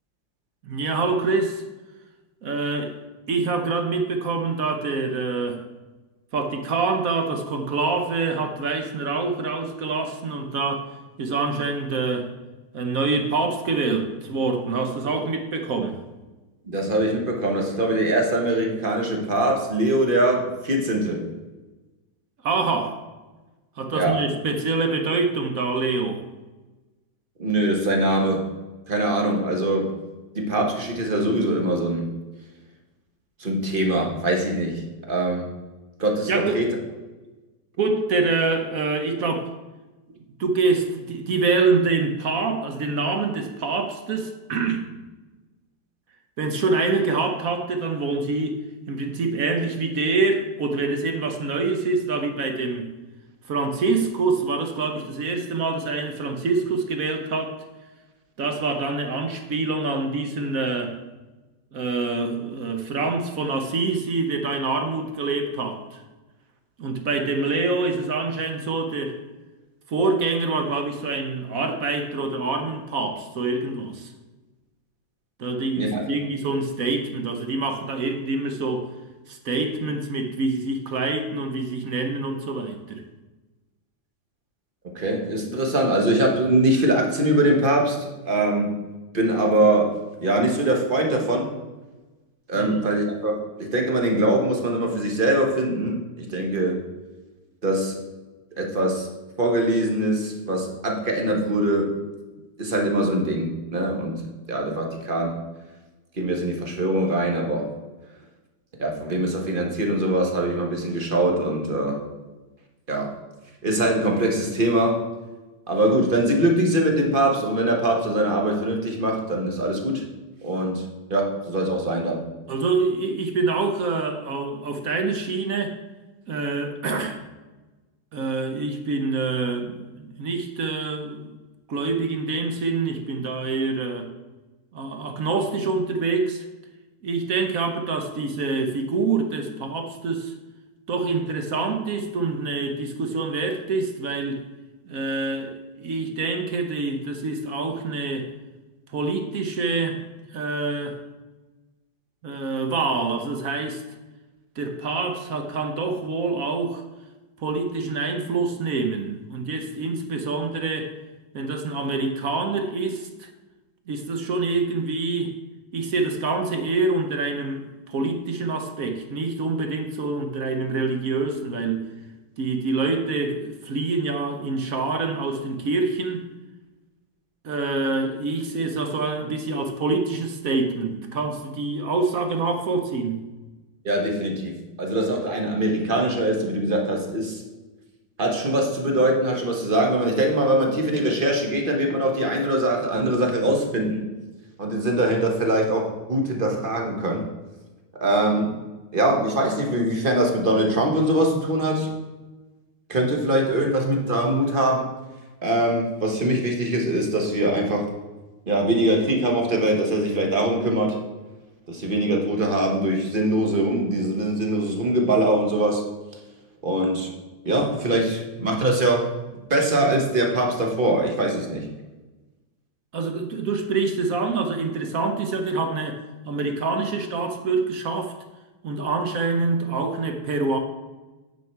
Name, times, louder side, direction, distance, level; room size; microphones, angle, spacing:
voice 1, 0.6-1.6 2.4-3.0 3.3-5.6 6.3-12.3 12.7-16.0 22.4-23.1 23.8-26.2 36.3-36.6 37.8-39.5 40.1-44.8 46.4-52.9 53.4-57.6 58.4-61.0 61.7-66.0 66.8-69.2 69.9-74.1 75.4-78.9 79.3-83.0 92.5-92.7 122.5-125.8 126.3-127.2 128.1-131.3 131.7-134.1 134.7-136.4 137.0-140.3 140.9-144.5 144.9-148.3 148.9-151.0 152.2-153.8 154.6-156.8 157.4-160.9 161.3-163.3 163.9-165.3 165.7-171.9 172.4-176.3 177.4-183.2 222.9-226.0 226.2-228.2 228.6-230.6, right 3 dB, 60° right, 1.1 m, -26 dB
voice 2, 16.7-21.2 23.9-24.2 27.4-28.5 28.9-30.0 30.3-32.1 33.4-34.8 35.1-35.5 36.0-36.7 75.8-76.0 84.9-88.8 89.1-91.5 92.5-96.8 97.6-98.0 98.6-99.1 99.4-101.9 102.6-104.2 104.5-105.4 106.2-107.7 108.8-112.0 112.9-113.1 113.6-115.1 115.7-120.0 120.4-120.8 121.1-122.2 183.8-187.4 188.2-194.1 194.6-197.3 198.0-198.5 198.9-201.9 202.9-204.9 205.4-207.9 208.5-211.0 211.7-215.8 216.6-217.1 217.4-219.1 219.5-221.6, right 1 dB, 30° right, 1.3 m, -22 dB
9.3 x 5.5 x 4.5 m
omnidirectional pair, 2.0 m